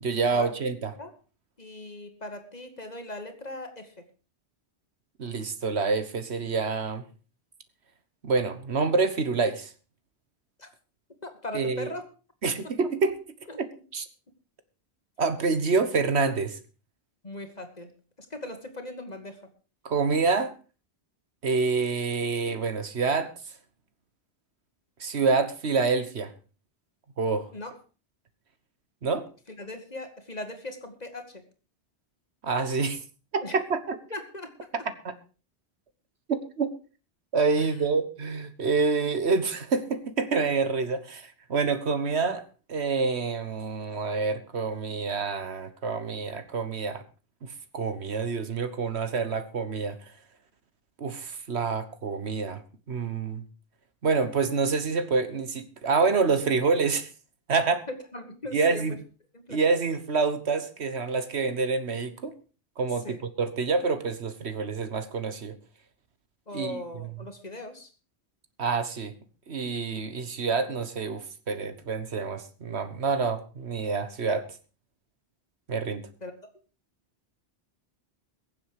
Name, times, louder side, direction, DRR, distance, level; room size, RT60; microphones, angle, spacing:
voice 1, 0.0-0.9 5.2-7.0 8.2-9.7 11.5-11.9 12.4-13.2 13.6-13.7 13.9-14.1 15.2-16.6 19.8-20.5 21.4-23.3 25.0-26.3 27.2-27.5 29.0-29.3 32.4-33.0 33.3-34.0 35.0-35.1 36.3-36.7 37.3-42.4 42.7-47.0 47.4-50.0 51.0-52.6 52.9-53.4 54.0-57.1 57.5-57.8 58.5-59.0 59.5-62.3 62.8-65.6 66.5-66.8 68.6-69.1 69.5-74.5 75.7-76.1, right 4 dB, 75° right, 11 dB, 1.5 m, -27 dB
voice 2, 1.6-3.9 10.6-10.7 11.2-12.0 13.5-13.6 17.2-17.9 18.2-19.4 27.5-27.8 29.6-31.4 33.4-33.6 34.1-34.5 37.6-37.7 57.9-59.0 59.3-59.6 63.0-63.2 66.5-67.9 76.2-76.3, left 1 dB, 40° left, 6 dB, 2.0 m, -39 dB
22.0 x 7.5 x 4.8 m, 0.35 s
omnidirectional pair, 1.1 m